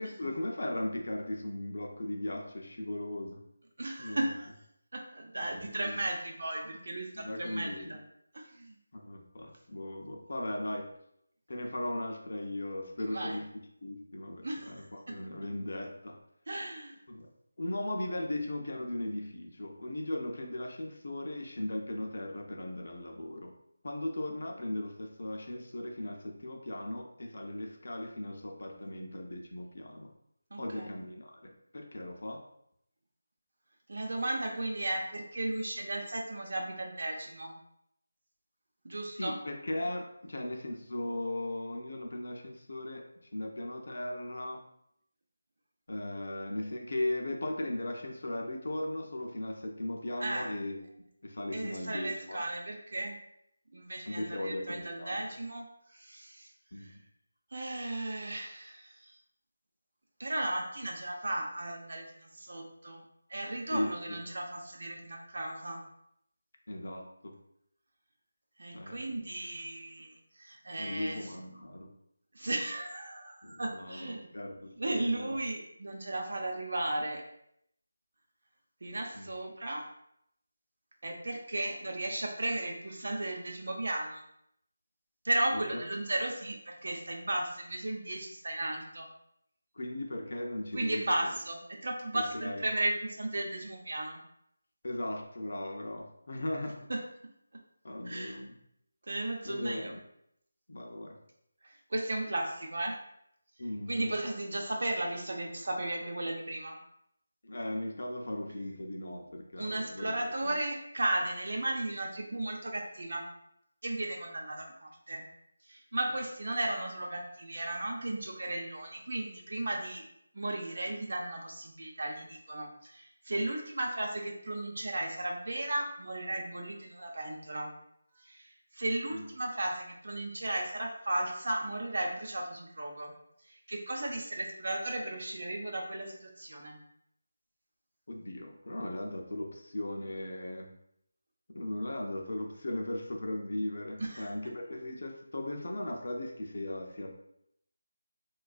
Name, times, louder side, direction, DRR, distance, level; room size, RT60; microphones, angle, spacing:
voice 1, 0.0-3.4 4.0-4.3 5.3-6.0 7.1-8.0 8.9-10.9 11.5-16.2 17.1-17.3 17.6-23.5 23.8-30.1 30.6-32.4 39.2-43.0 43.3-44.6 45.9-50.8 51.2-52.4 54.1-55.2 56.7-57.0 63.7-64.2 66.7-67.3 68.7-69.0 70.8-71.9 73.4-75.4 79.1-79.3 85.5-85.8 89.8-91.2 92.1-92.6 94.8-96.9 97.8-98.6 99.4-100.0 100.7-101.2 103.6-104.1 107.4-110.1 110.4-110.5 129.1-129.3 138.1-140.7 141.5-147.1, left 1 dB, 55° left, 2 dB, 0.5 m, -37 dB
voice 2, 3.8-4.5 4.9-8.0 8.3-8.8 13.0-13.4 14.4-14.9 16.5-16.9 30.5-30.9 33.9-37.5 38.8-39.4 50.2-50.5 51.5-53.2 53.7-55.6 55.9-56.5 56.8-56.9 57.5-58.9 60.2-63.0 63.3-65.8 68.6-71.2 72.3-74.3 74.7-77.2 78.8-79.9 81.0-84.2 85.2-89.1 90.7-94.2 96.9-97.0 98.0-98.4 99.1-99.9 101.6-103.0 103.9-106.8 109.6-113.3 113.8-115.2 115.7-120.0 120.3-127.7 128.2-133.1 133.7-136.8 144.0-144.3, right 1 dB, 55° right, 1 dB, 0.6 m, -35 dB
4.3 x 2.3 x 2.3 m, 0.75 s
figure-of-eight pair, 175°, 0 cm